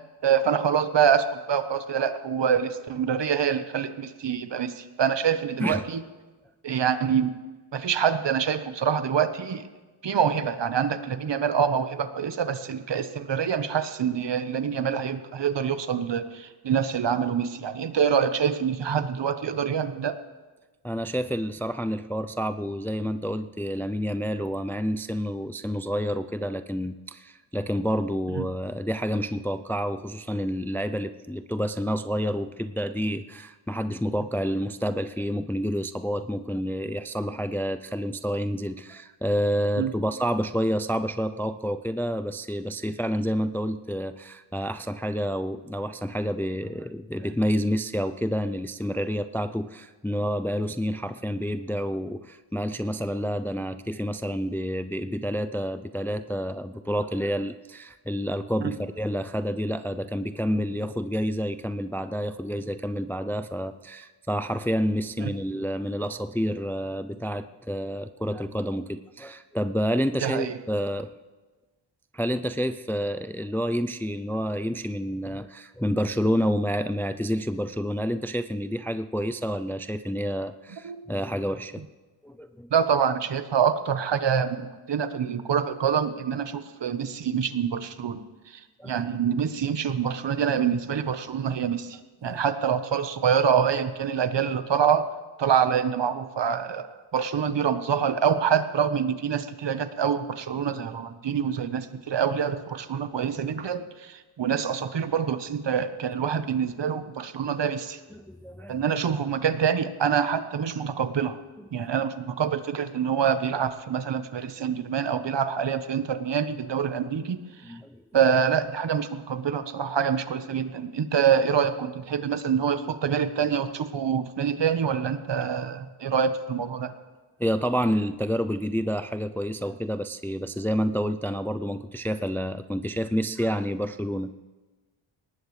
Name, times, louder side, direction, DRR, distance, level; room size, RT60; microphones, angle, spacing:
voice 1, 0.2-6.0 6.6-7.3 7.7-9.7 10.0-20.2 28.3-28.4 39.8-39.9 58.6-58.7 65.2-65.3 70.2-70.6 80.8-81.0 82.7-88.2 88.5-88.6 88.8-95.1 95.4-108.0 108.7-111.4 111.7-117.4 117.7-117.8 118.1-126.9, right 7 dB, 60° right, 10 dB, 1.1 m, -26 dB
voice 2, 20.8-71.1 72.1-81.8 82.2-82.7 88.8-88.9 92.2-92.4 108.1-108.8 111.6-111.7 114.6-114.7 117.6-118.0 127.4-134.3, equal, 5° left, 11 dB, 0.4 m, -29 dB
22.0 x 19.0 x 3.3 m, 1.3 s
cardioid pair, 95°, 49 cm